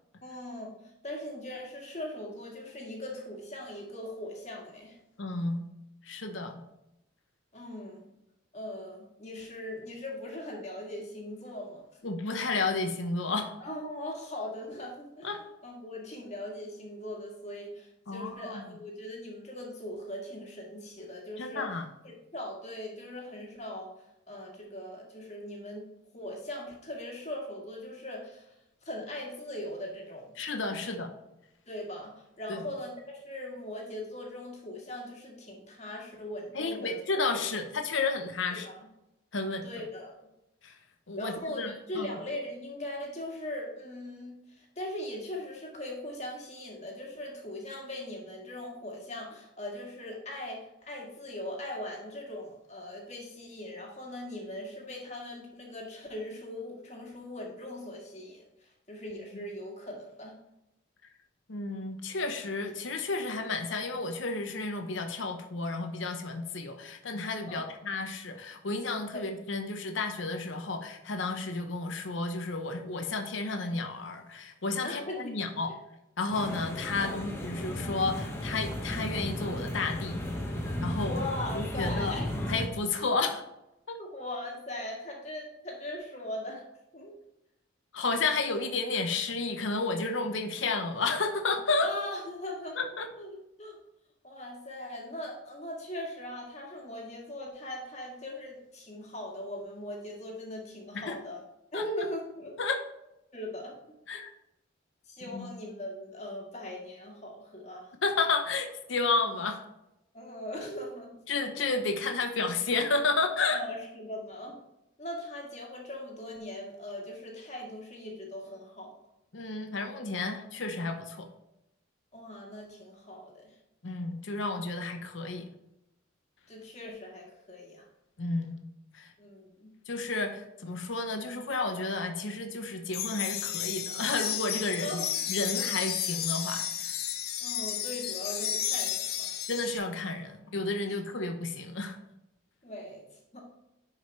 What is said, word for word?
哦，但是你居然是射手座，就是一个土象，一个火象，哎。嗯，是的。嗯，呃，你是你是不是很了解星座吗？我不太了解星座。哦，好的呢。嗯，我挺了解星座的，所以就是哎，哦，我觉得你们这个组合挺神奇的，就是真的啊？很少对，就是很少，呃，这个就是你们火象，特别是射手座，就是很爱自由的这种。是的，是的。对吧？然对。后呢，但是摩羯座这种土象就是挺踏实稳哎，重的，没，这倒是，他确实很踏实，对吧？很稳重。对的。我觉然后我觉得得，这两嗯，类人应该就是嗯，但是也确实是可以互相吸引的，就是土象被你们这种火象，呃，就是爱爱自由、爱玩这种呃被吸引，然后呢，你们是被他们那个成熟、成熟稳重所吸引，就是也是有可能的。嗯，确实，其实确实还蛮像，因为我确实是那种比较跳脱，然后比较喜欢自由，但他就比较嗯，踏实。我印象特别对。深，就是大学的时候，他当时就跟我说，就是我我像天上的鸟儿，我像天上的鸟。然后呢，他就是说他他愿意做我的大地，然后我就觉哇塞！得还不错。哇塞，他这他这说的。好像还有一点点诗意，可能我就这么被骗了吧。啊，哇塞，那那确实啊，他是摩羯座，他他就是挺好的，我们摩羯座真的挺好的。是的，希望你们呃百年好合啊。希望吧。嗯。这这得看他表现。呃，是的呢。那他结婚这么多年，呃，就是态度是一直都很好吗？嗯，反正目前确实还不错。哇，那挺好的。嗯，就让我觉得还可以。这确实还可以啊。嗯，嗯。就是怎么说呢，就是会让我觉得啊，其实就是结婚还是可以的，如果这个人人还行的话，嗯，最主要就是看人吧。真的是要看人，有的人就特别不行。没错。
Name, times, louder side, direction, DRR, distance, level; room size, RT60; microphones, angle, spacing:
voice 1, 0.2-4.9 7.5-8.1 8.5-11.8 13.6-21.7 22.0-23.9 24.3-25.9 26.1-28.5 28.8-30.3 31.7-37.0 37.5-37.6 38.5-38.9 39.6-40.2 41.2-60.3 67.5-67.8 69.1-69.3 74.8-75.4 77.0-77.3 81.0-82.4 84.0-86.6 86.9-87.2 91.8-92.8 93.2-93.8 94.2-101.4 101.7-102.5 103.3-103.8 105.0-107.9 110.1-111.1 111.5-111.6 113.5-114.6 115.0-118.9 122.1-123.6 126.5-127.9 129.2-129.7 134.8-135.4 137.4-139.4 140.9-141.0 142.6-143.4, left 1 dB, 35° left, -1 dB, 1.7 m, -40 dB
voice 2, 5.2-5.7 6.0-6.6 12.0-13.5 15.2-15.4 18.1-18.8 21.4-21.9 30.4-31.1 32.5-32.6 36.5-38.7 39.3-39.8 40.6-40.8 41.1-42.1 59.3-59.4 61.5-75.7 76.2-80.2 80.8-81.2 81.6-82.2 82.5-83.4 83.9-84.0 87.9-91.9 92.8-93.1 100.9-101.2 101.7-101.8 102.6-102.8 104.1-104.3 105.3-105.5 108.0-109.6 111.3-113.6 119.3-121.3 123.8-125.5 128.2-128.6 128.9-129.1 129.9-135.0 135.3-136.9 139.5-142.0, left 3 dB, 75° left, 6 dB, 0.8 m, -32 dB
sound 1, 76.3-82.7, left 1 dB, 10° left, 1.1 m, -34 dB
sound 2, 132.9-139.8, left 10 dB, 50° left, 0.6 m, -32 dB
10.5 x 5.0 x 3.2 m, 0.88 s
head